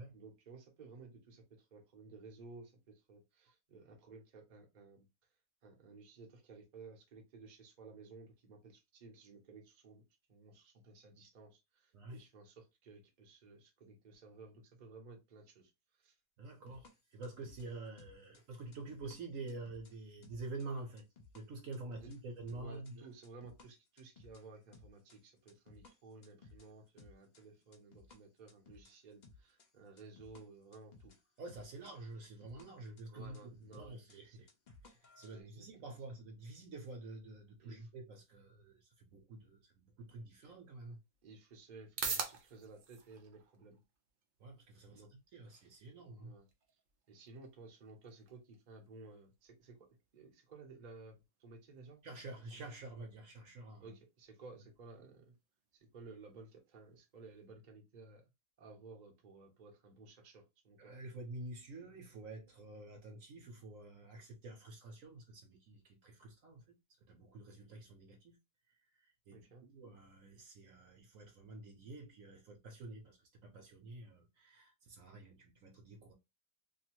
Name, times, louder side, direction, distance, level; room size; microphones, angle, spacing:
voice 1, 0.0-5.1 5.6-10.0 10.3-16.1 21.9-22.1 22.5-31.2 33.1-34.4 35.2-36.0 37.6-37.9 40.4-40.5 41.2-43.8 44.9-45.1 46.2-46.5 47.1-49.9 50.1-52.0 52.5-52.6 53.8-55.3 55.7-58.2 58.6-60.9 69.3-69.7, right 3 dB, 40° right, 0.7 m, -56 dB
voice 2, 16.4-21.1 21.3-23.1 31.4-34.5 34.9-41.0 44.4-46.3 52.0-54.0 60.8-66.6 67.1-68.4 69.0-73.2 73.4-76.1, right 2 dB, 60° right, 1.0 m, -48 dB
sound 1, 16.7-21.4 21.7-24.4 24.7-25.9 26.2-28.2 28.5-30.4 30.7-33.4 33.7-35.4, left 3 dB, 60° left, 0.4 m, -60 dB
sound 2, 40.5-57.5, right 5 dB, 85° right, 0.4 m, -50 dB
2.8 x 2.5 x 2.9 m
omnidirectional pair, 1.7 m